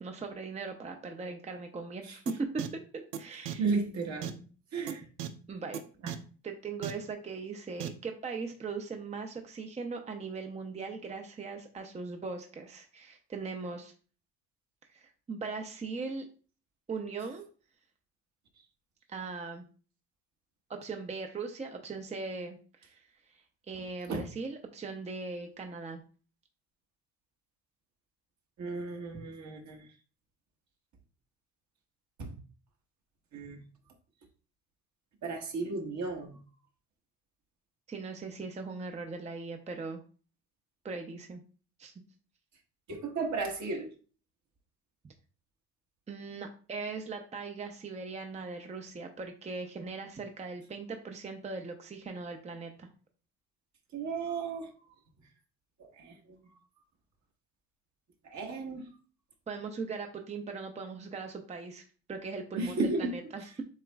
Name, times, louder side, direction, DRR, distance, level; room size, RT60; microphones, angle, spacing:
voice 1, 0.0-2.7 2.9-3.7 5.5-5.8 6.4-13.9 14.9-16.2 16.9-17.4 19.1-19.6 20.7-23.0 23.3-26.0 37.9-40.0 40.8-41.4 41.8-41.9 45.0-45.1 46.1-52.9 59.5-63.6, right 4 dB, 20° right, 4 dB, 0.6 m, -39 dB
sound 1, 2.3-2.4 2.6-2.7 3.1-3.2 3.5-3.6 4.2-4.3 4.9-5.0 5.2-5.3 5.7-5.8 6.1-6.2 6.8-6.9 7.8-7.9, right 11 dB, 90° right, 0.6 m, -35 dB
voice 2, 3.3-4.4 4.7-5.0 6.0-6.1 24.1-24.2 28.6-29.9 32.2-32.4 33.3-33.6 35.2-36.4 42.9-43.9 53.9-54.7 56.0-56.4 58.3-58.9 62.6-63.2, right 3 dB, 55° right, 2 dB, 1.4 m, -34 dB
7.4 x 3.0 x 2.3 m, 0.38 s
supercardioid pair, 85°, 33 cm